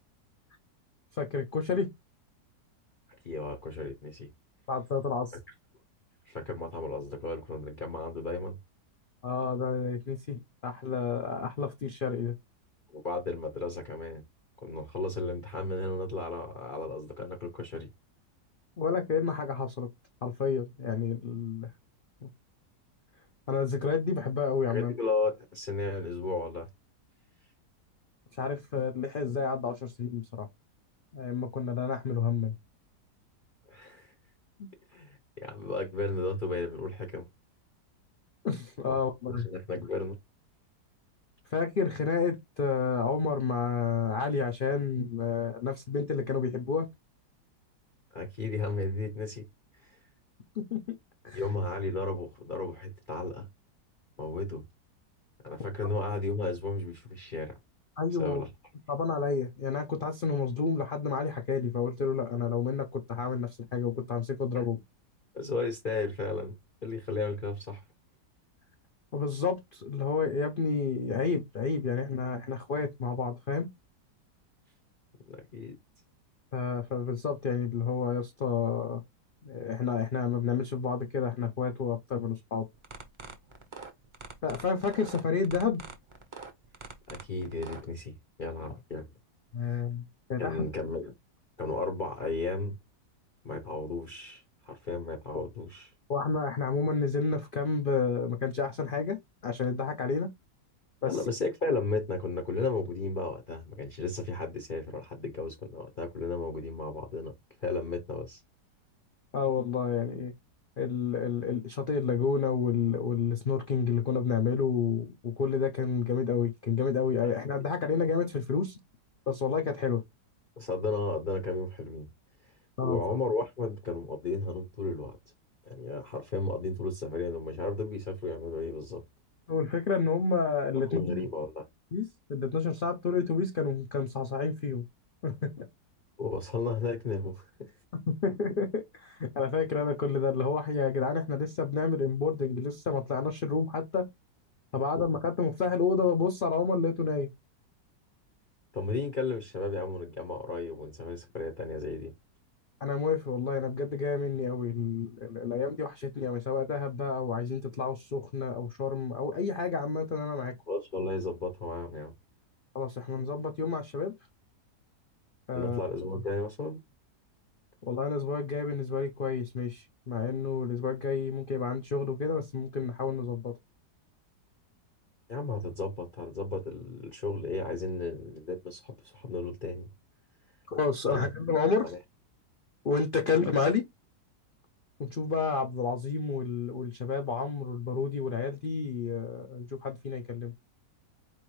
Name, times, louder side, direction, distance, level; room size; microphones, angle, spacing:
voice 1, 1.1-1.9 4.7-5.4 9.2-12.3 18.8-19.9 20.2-21.7 22.2-22.3 23.5-24.9 28.4-30.5 31.1-32.6 38.4-39.5 41.5-46.9 50.6-51.0 51.2-51.4 58.0-58.5 58.9-64.8 69.1-73.7 76.5-79.0 79.4-82.7 84.4-85.8 89.5-90.0 90.3-90.6 96.1-99.2 99.4-100.3 101.0-101.2 109.3-110.3 110.8-118.8 119.3-120.0 122.8-123.0 129.5-131.2 131.9-134.8 135.2-135.7 138.1-144.1 144.7-147.3 152.8-160.5 162.7-164.1 165.5-165.8 167.8-173.5 180.7-181.9 182.8-183.8 185.0-190.5, left 5 dB, 85° left, 0.4 m, -30 dB
voice 2, 3.2-4.3 6.3-8.6 12.9-14.2 14.6-17.9 24.7-26.7 33.7-34.1 34.9-37.3 38.9-39.0 39.3-40.2 48.1-49.4 49.8-50.0 51.3-53.5 54.2-54.6 55.4-57.5 58.2-58.5 64.5-64.6 65.3-67.8 75.3-75.8 87.1-89.0 89.6-89.8 90.4-91.1 91.6-92.8 93.4-95.9 101.0-107.3 107.6-108.4 117.2-117.3 120.6-122.1 122.8-125.2 125.6-129.0 130.8-131.6 136.2-137.7 148.7-152.1 160.7-162.1 165.5-166.8 175.3-179.9 181.1-181.3 181.8-182.0, left 3 dB, 40° left, 0.7 m, -34 dB
sound 1, 82.7-87.8, right 4 dB, 40° right, 0.4 m, -44 dB
4.5 x 3.5 x 3.1 m
omnidirectional pair, 1.8 m